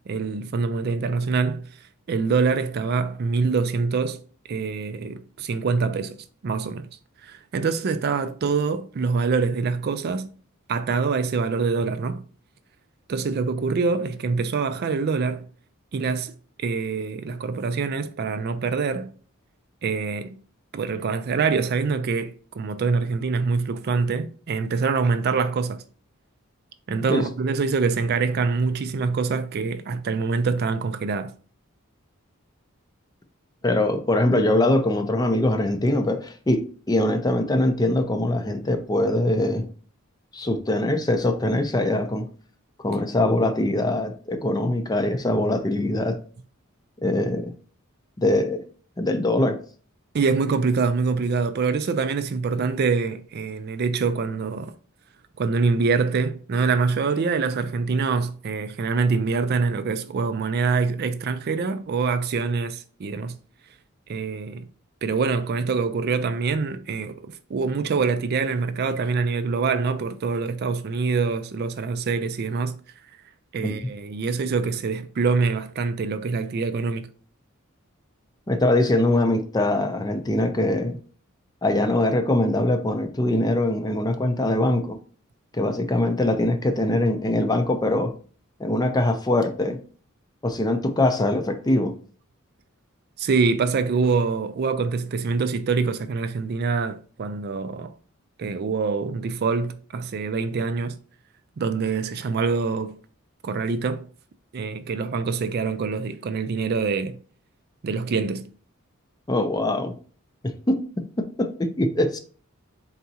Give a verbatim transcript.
el Fondo Monetario Internacional, el dólar estaba mil doscientos cincuenta pesos, más o menos. Entonces estaba todos los valores de las cosas atado a ese valor de dólar, ¿no? Entonces lo que ocurrió es que empezó a bajar el dólar y las, eh, las corporaciones, para no perder, eh, por el contrario, sabiendo que, como todo en Argentina es muy fluctuante, eh, empezaron a aumentar las cosas. Sí, Entonces sí. eso hizo que se encarezcan muchísimas cosas que hasta el momento estaban congeladas. Pero, por ejemplo, yo he hablado con otros amigos argentinos, pero, y, y honestamente no entiendo cómo la gente puede sostenerse, sostenerse allá con, con esa volatilidad económica y esa volatilidad eh, de, del dólar. Y es muy complicado, muy complicado. Por eso también es importante en el hecho cuando, cuando uno invierte, ¿no? La mayoría de los argentinos eh, generalmente invierten en lo que es o moneda ex- extranjera o acciones y demás. Eh, pero bueno, con esto que ocurrió también, eh, hubo mucha volatilidad en el mercado también a nivel global, ¿no? Por todo lo de Estados Unidos, los aranceles y demás. Eh, y eso hizo que se desplome bastante lo que es la actividad económica. Me estaba diciendo una amistad argentina que allá no es recomendable poner tu dinero en, en una cuenta de banco, que básicamente la tienes que tener en, en el banco, pero en una caja fuerte, o si no en tu casa, el efectivo. Sí, pasa que hubo, hubo acontecimientos históricos acá en Argentina cuando eh, hubo un default hace veinte años, donde se llamó algo corralito, eh, que los bancos se quedaron con, los, di- con el dinero de, de los clientes. Oh, wow. Y eso.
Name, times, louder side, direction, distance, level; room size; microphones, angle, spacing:
voice 1, 0.1-1.7 2.1-4.2 4.5-6.9 7.2-10.3 10.7-12.2 13.1-15.4 15.9-16.3 16.6-19.1 19.8-20.4 20.7-25.8 26.9-31.3 50.1-54.7 55.4-63.4 64.1-64.7 65.0-72.8 73.5-77.1 93.2-97.9 98.4-101.0 101.6-103.0 103.4-104.1 104.5-107.2 107.8-108.5, right 4 dB, 50° right, 0.4 m, -25 dB
voice 2, 33.6-39.7 40.3-42.3 42.8-46.2 47.0-47.5 48.2-48.6 49.0-49.6 73.6-73.8 78.5-81.0 81.6-85.0 85.5-88.1 88.6-89.8 90.4-91.9 109.3-109.9 110.7-110.8 111.2-112.2, left 1 dB, 20° left, 0.5 m, -22 dB
4.0 x 3.5 x 2.8 m
head